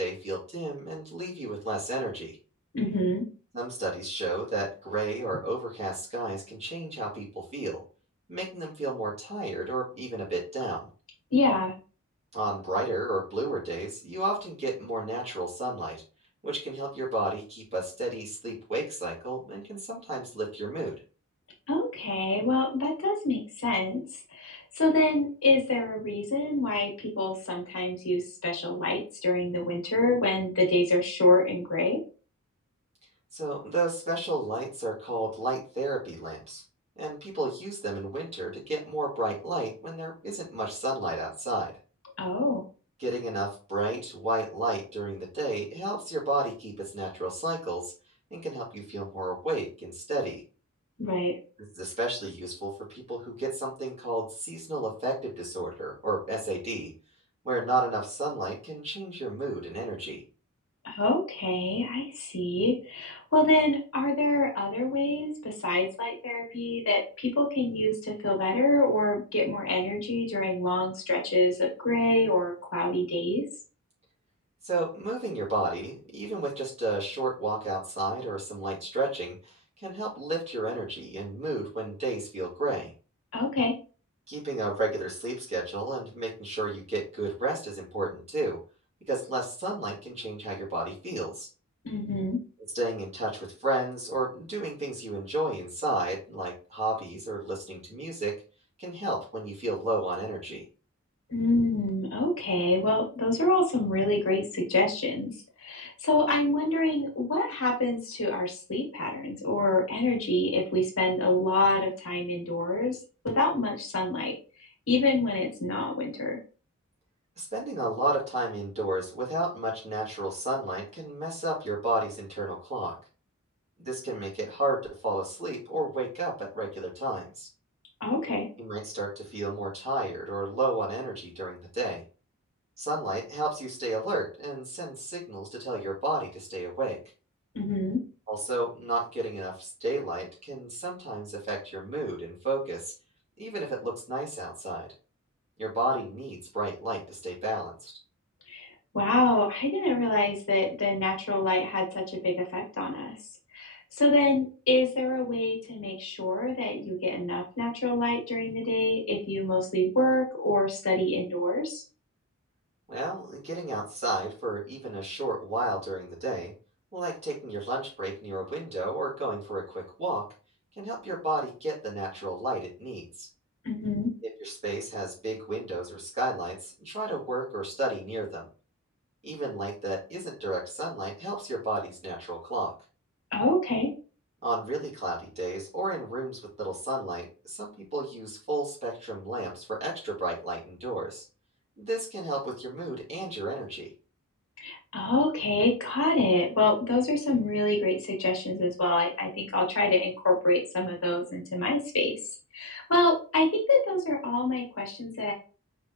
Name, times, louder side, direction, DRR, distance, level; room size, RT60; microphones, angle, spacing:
voice 1, 0.0-2.4 3.5-7.8 8.3-10.9 12.3-16.0 16.4-20.9 33.3-36.6 37.0-41.8 43.0-47.9 48.3-50.4 51.8-56.9 57.4-60.2 74.6-82.9 84.3-88.6 89.1-91.5 92.7-98.4 98.8-100.6 117.4-122.9 123.8-127.5 128.6-132.0 132.8-137.0 138.3-142.9 143.4-144.9 145.6-147.9 162.9-166.5 166.9-170.3 170.8-173.3 174.4-178.5 179.2-182.7 184.4-191.2 191.8-193.9, right 2 dB, 35° right, -5 dB, 2.4 m, -32 dB
voice 2, 2.7-3.2 11.3-11.7 21.7-24.1 24.3-32.0 42.2-42.6 51.0-51.4 60.8-73.4 83.3-83.7 91.8-92.4 101.3-105.3 105.6-113.0 113.2-116.4 128.0-128.5 137.5-138.0 148.5-153.2 153.5-161.8 173.6-174.1 183.3-183.9 194.6-202.1 202.5-205.3, left 2 dB, 80° left, 1 dB, 1.6 m, -26 dB
5.0 x 3.5 x 2.9 m, 0.35 s
head